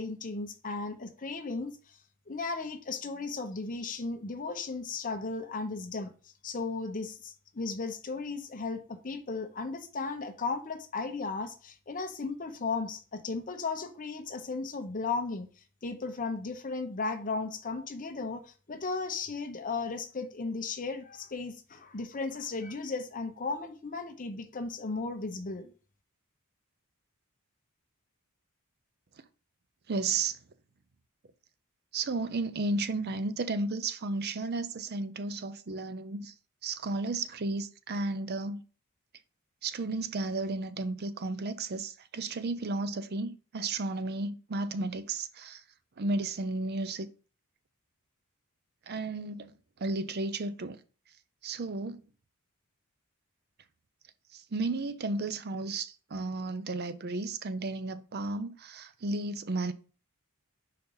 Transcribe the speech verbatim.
paintings, and cravings narrate stories of devotion, devotion, struggle, and wisdom. So these visual stories help a people understand a complex ideas in a simple forms. A temples also creates a sense of belonging. People from different backgrounds come together with a shared uh, respect in the shared space. Differences reduces and common humanity becomes uh, more visible. Yes. So, in ancient times, the temples functioned as the centers of learning. Scholars, priests, and uh, students gathered in a temple complexes to study philosophy, astronomy, mathematics, medicine, music, and literature too. So, many temples housed uh, the libraries containing a palm leaf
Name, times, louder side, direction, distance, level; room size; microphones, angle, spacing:
voice 1, 0.0-1.7 2.3-6.1 6.4-15.5 15.8-25.7, left 4 dB, 40° left, 0.8 m, -35 dB
voice 2, 29.9-30.4 31.9-36.3 36.6-38.6 39.6-45.6 46.0-47.1 48.9-49.5 49.8-50.8 51.4-52.0 54.3-59.7, right 3 dB, 45° right, 0.5 m, -33 dB
5.0 x 4.4 x 5.5 m
head